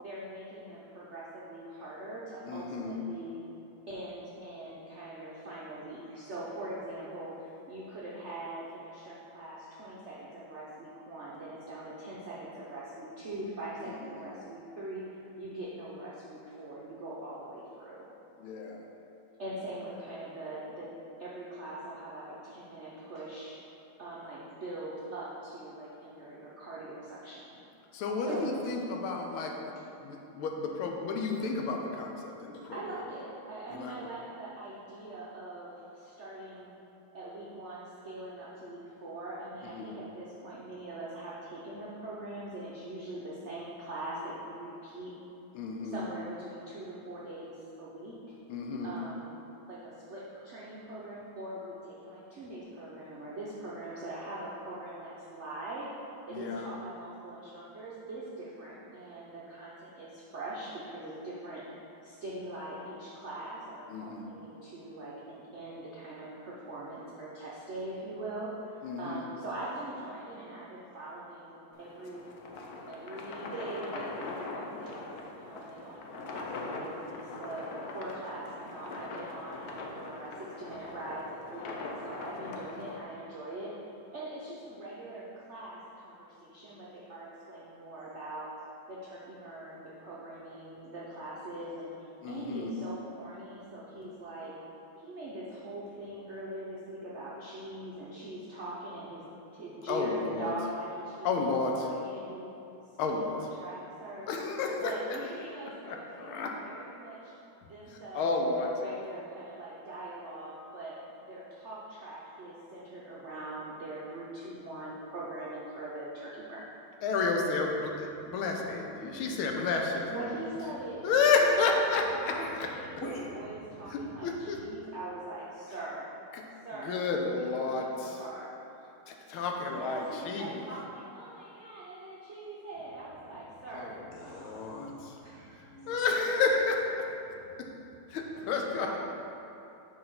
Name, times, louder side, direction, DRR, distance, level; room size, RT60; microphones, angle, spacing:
voice 1, 0.0-3.4 3.9-18.1 19.4-20.9 21.2-23.6 24.0-27.5 28.2-28.7 32.7-36.7 37.1-45.1 45.8-48.2 48.8-49.4 49.7-55.9 56.3-61.6 62.0-72.2 72.9-83.7 84.1-88.5 88.9-94.5 95.0-102.4 103.0-104.3 104.7-107.3 107.6-111.0 111.2-116.7 120.1-126.1 126.6-128.5 129.6-134.6 135.2-135.7, right 1 dB, 70° right, -7 dB, 0.6 m, -42 dB
voice 2, 2.4-3.0 18.4-18.8 27.9-29.5 30.0-32.6 33.7-33.9 39.8-39.9 45.5-46.0 48.5-48.9 56.3-56.7 63.9-64.3 68.8-69.2 92.2-92.7 99.9-100.5 101.2-101.9 103.0-103.3 104.3-104.8 105.9-106.5 108.1-108.7 117.0-120.1 121.0-122.3 123.9-124.6 126.3-126.4 126.8-128.2 129.1-130.5 133.7-133.9 134.3-134.9 135.9-137.0 138.1-138.9, left 4 dB, 90° left, 2 dB, 1.5 m, -31 dB
sound 1, 71.7-83.0, left 3 dB, 70° left, 0.9 m, -42 dB
voice 3, 134.2-135.4 135.7-135.9 138.8-138.9, left 1 dB, 45° left, -4 dB, 0.3 m, -44 dB
4.8 x 4.7 x 5.9 m, 2.8 s
omnidirectional pair, 2.3 m